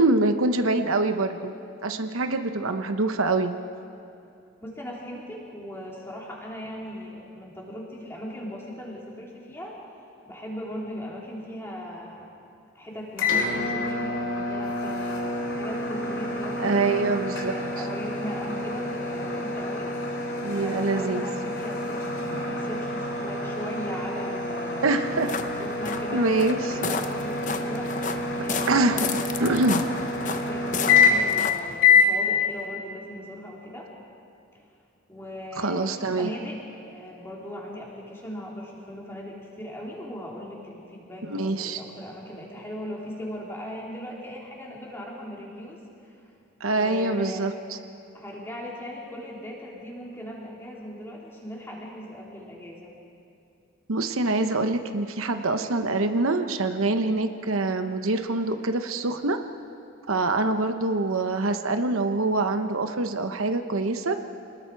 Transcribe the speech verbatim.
ما يكونش بعيد قوي برضو، عشان في حاجات بتبقى محذوفة قوي. بصي انا فهمتك، والصراحه انا يعني من تجربتي في الاماكن البسيطه اللي سافرت فيها، بحب برضو الاماكن فيها حتت ميستيك، او فيها مثلا حاجات تصوير كده معينه، ايوه بالظبط. قرايبنا او كده، بتبقى جميله قوي. بيبقى يعني لذيذ. بتعملي فيها سيرش سيرش شويه على الجوجل كده، ماشي. وتشوفي في شواطئ حلوه برضو لازم نزورها وكده. خلاص تمام. وفنادق، آه، برضو عندي ابلكيشن هقدر اشوف منه فنادق كتير قوي، وهقول لك الفيدباك او ماشي. ايه اكتر اماكن لقيتها حلوه، ولو في صور بقى، يعني دلوقتي اي حاجه نقدر نعرفها من الريفيوز. ايوه بالظبط. وهرجع لك يعني بكل الداتا دي، ممكن ابدا اجهز من دلوقتي عشان نلحق نحجز قبل الاجازه. بصي انا عايزه اقولك ان في حد اصلا قريبنا شغال هناك، آه، مدير فندق كده في السخنه. فانا برضو آه، هساله لو هو عنده اوفرز او حاجه كويسه.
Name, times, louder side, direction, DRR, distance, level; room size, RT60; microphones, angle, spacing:
voice 1, 0.0-1.5 1.8-3.6 16.6-17.5 20.4-21.3 24.8-25.3 26.1-27.0 28.7-29.8 35.6-36.3 41.3-41.8 46.6-47.5 53.9-59.4 60.1-64.2, right 2 dB, 80° right, 7 dB, 1.0 m, -25 dB
voice 2, 4.6-9.8 10.2-12.3 12.7-19.9 20.6-25.0 25.6-27.9 28.4-29.9 30.2-33.9 34.5-34.7 35.1-36.5 36.8-45.8 46.0-46.1 46.7-47.6 48.1-52.9, equal, 10° left, -4 dB, 3.3 m, -38 dB
sound 1, 13.2-31.4 31.8-32.1, left 4 dB, 60° left, 3.0 m, -27 dB
sound 2, 25.0-31.8, left 5 dB, 35° left, 0.8 m, -33 dB
27.5 x 20.0 x 4.7 m, 2.6 s
head